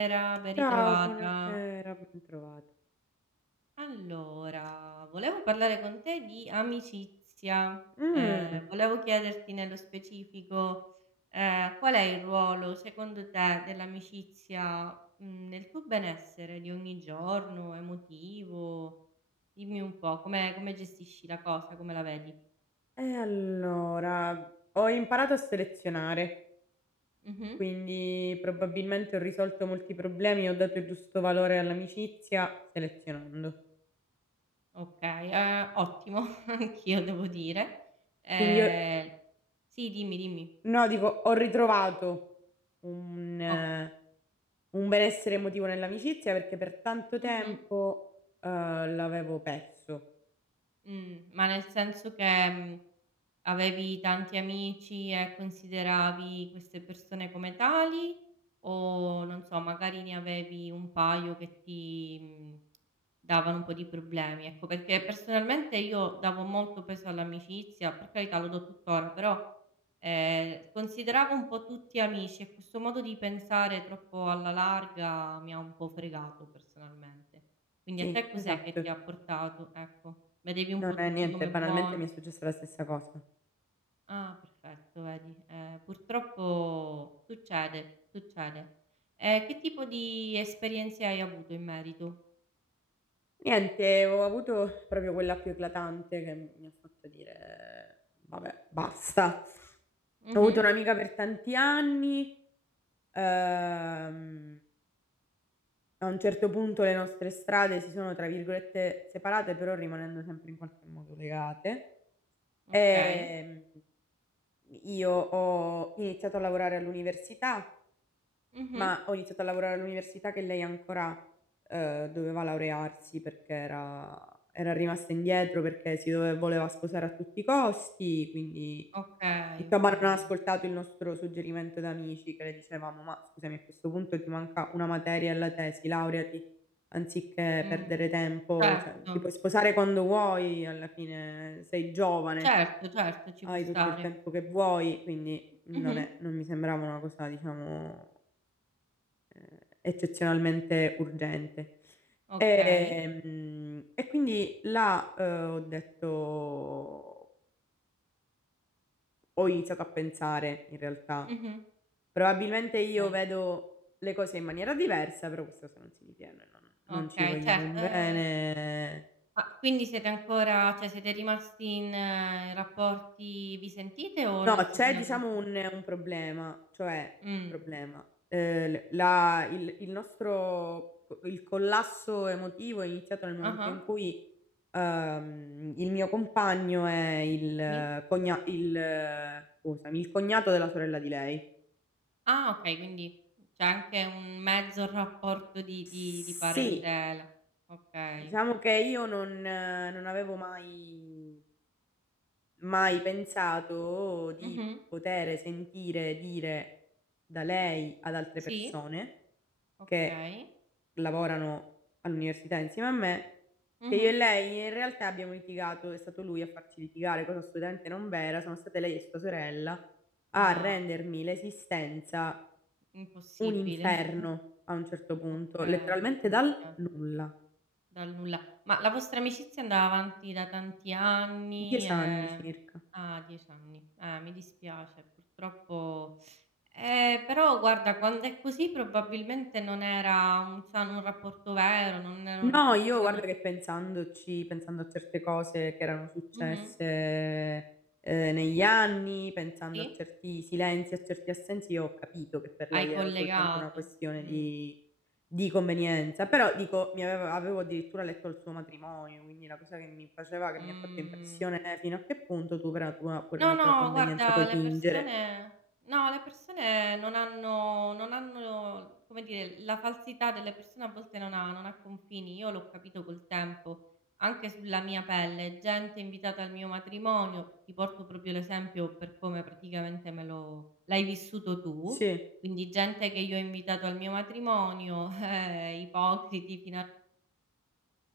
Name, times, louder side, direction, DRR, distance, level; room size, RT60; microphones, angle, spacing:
voice 1, 0.0-1.6 3.8-7.1 7.4-7.8 8.1-10.8 11.3-14.2 14.5-14.9 15.2-18.9 19.6-22.3 27.2-27.6 34.7-37.7 38.3-39.1 39.8-40.5 43.5-43.6 47.2-47.6 50.9-52.8 53.4-56.8 57.1-58.1 58.6-62.6 63.2-68.6 68.9-69.4 70.0-72.4 72.7-76.3 76.8-77.2 77.9-78.6 78.8-78.9 79.3-80.1 80.4-81.0 81.2-82.0 84.1-84.3 84.6-85.8 86.1-87.1 87.5-87.8 88.4-88.6 89.2-89.4 89.8-92.1 100.2-100.6 112.7-113.3 118.5-118.9 128.9-129.7 137.6-137.9 138.6-138.8 139.1-139.2 142.4-143.1 143.4-144.1 145.7-146.1 152.3-152.9 161.2-161.6 163.0-163.1 166.9-168.2 169.4-175.0 177.2-177.6 183.4-183.8 187.7-187.8 192.3-193.1 193.6-197.3 197.9-198.3 204.4-204.8 208.5-208.7 210.1-210.4 213.8-214.1 220.3-220.8 222.9-224.3 225.6-225.9 227.9-228.4 228.7-232.5 232.9-234.9 235.4-236.4 236.7-242.6 243.0-243.2 246.3-246.7 249.7-249.9 252.7-253.9 254.2-254.5 260.6-261.4 263.4-264.6 264.9-265.5 265.9-266.2 266.5-272.6 272.9-273.8 274.2-277.4 277.8-282.0 282.4-286.8, right 3 dB, 30° right, 10 dB, 1.4 m, -33 dB
voice 2, 0.6-2.0 2.3-2.6 8.0-8.6 23.0-24.4 24.7-26.3 27.6-32.5 32.7-33.5 38.4-38.7 40.6-42.2 42.8-43.9 44.7-47.9 48.4-49.6 49.9-50.0 78.0-78.2 78.5-78.8 80.8-82.1 82.4-83.0 93.4-96.7 97.2-97.9 98.3-99.7 100.3-102.3 103.1-104.6 106.0-108.9 109.2-111.8 112.7-113.6 114.7-117.6 118.7-121.1 121.7-123.2 123.5-124.2 124.5-127.1 127.5-128.8 129.7-133.2 133.4-133.6 133.8-136.4 136.9-138.8 139.2-142.5 143.5-143.8 144.0-145.4 145.7-148.0 149.8-151.7 152.4-157.1 159.4-161.3 162.2-163.6 164.0-165.5 165.8-165.9 166.2-166.3 166.9-169.0 174.5-177.1 177.5-178.0 178.3-180.8 181.2-184.1 184.7-191.4 196.1-196.8 198.3-201.4 202.6-204.6 204.9-206.7 207.3-208.4 208.7-209.1 209.9-210.1 211.0-211.6 212.0-213.2 213.9-216.5 216.8-219.8 220.3-222.3 223.4-224.4 224.7-227.3 231.7-232.6 242.4-244.8 245.3-246.1 246.4-247.6 248.1-249.9 250.2-251.9 252.1-252.4 252.7-253.1 253.4-253.7 254.0-254.7 255.3-262.0 262.3-265.0 281.9-282.2, left 1 dB, 10° left, 10 dB, 0.7 m, -31 dB
13.0 x 9.9 x 7.6 m, 0.64 s
head